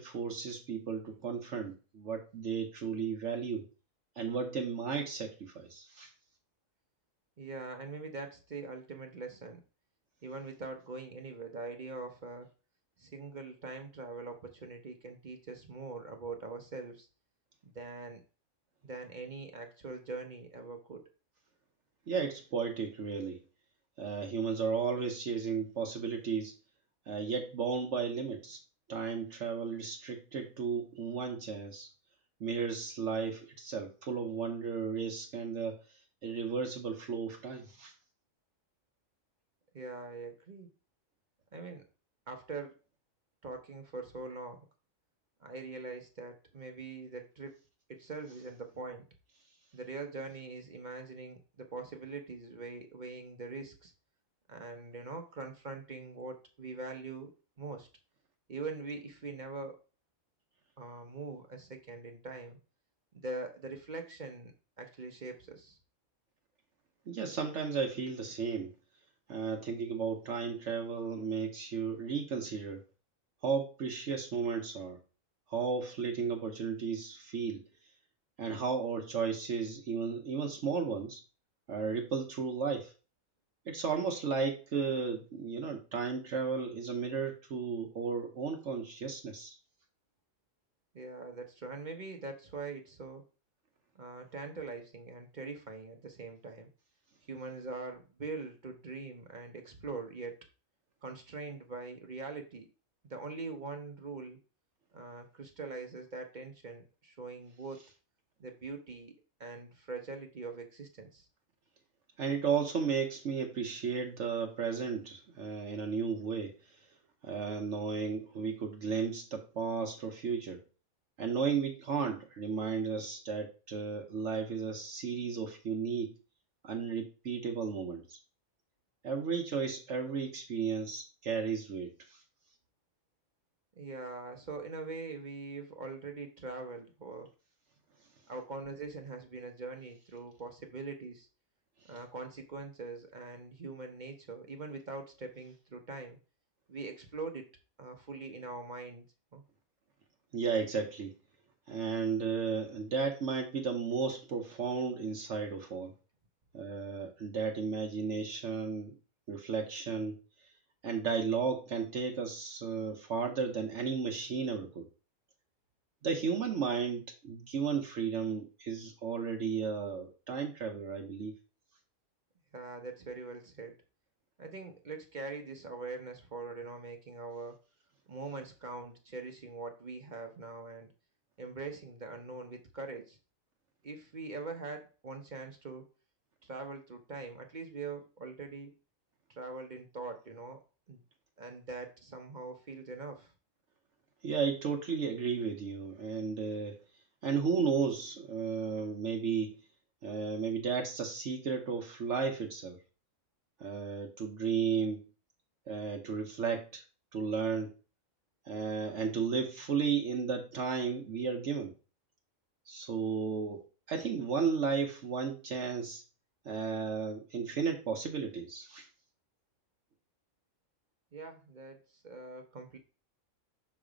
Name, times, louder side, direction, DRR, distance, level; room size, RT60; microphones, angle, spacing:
voice 1, 0.0-3.7 4.2-6.1 22.1-23.4 24.0-26.5 27.1-28.6 28.9-31.9 32.4-35.8 36.2-37.9 67.1-68.7 69.3-72.8 73.4-75.0 75.5-77.6 78.4-81.2 81.7-82.9 83.7-89.5 112.2-116.5 117.2-120.6 121.2-126.1 126.6-128.2 129.0-132.2 150.3-151.1 151.7-155.9 156.5-159.0 159.3-160.2 160.8-164.9 166.0-171.3 194.2-196.8 197.2-199.6 200.0-202.8 203.6-205.0 205.7-206.8 207.1-207.7 208.5-211.7 212.7-216.0 216.4-218.9, right 6 dB, 65° right, 3 dB, 1.1 m, -34 dB
voice 2, 7.4-9.6 10.2-12.5 13.0-17.1 17.6-18.2 18.8-21.0 39.7-40.7 41.5-41.8 42.3-42.8 43.4-44.7 45.4-47.6 47.9-49.0 49.7-53.9 54.5-57.3 57.6-57.9 58.5-59.8 60.8-62.6 63.1-64.5 64.8-65.8 90.9-93.2 93.9-96.7 97.3-100.4 101.0-102.6 103.1-104.4 104.9-107.8 108.4-109.1 109.4-111.3 133.8-137.3 138.3-141.3 141.9-146.2 146.7-147.5 147.8-149.1 149.3-149.4 172.5-173.7 174.4-177.6 178.1-180.9 181.4-183.2 183.8-185.8 186.4-188.7 189.3-190.6 190.9-191.0 191.4-193.3 221.1-222.8, right 3 dB, 40° right, 5 dB, 0.8 m, -43 dB
6.0 x 3.2 x 5.0 m, 0.34 s
omnidirectional pair, 1.4 m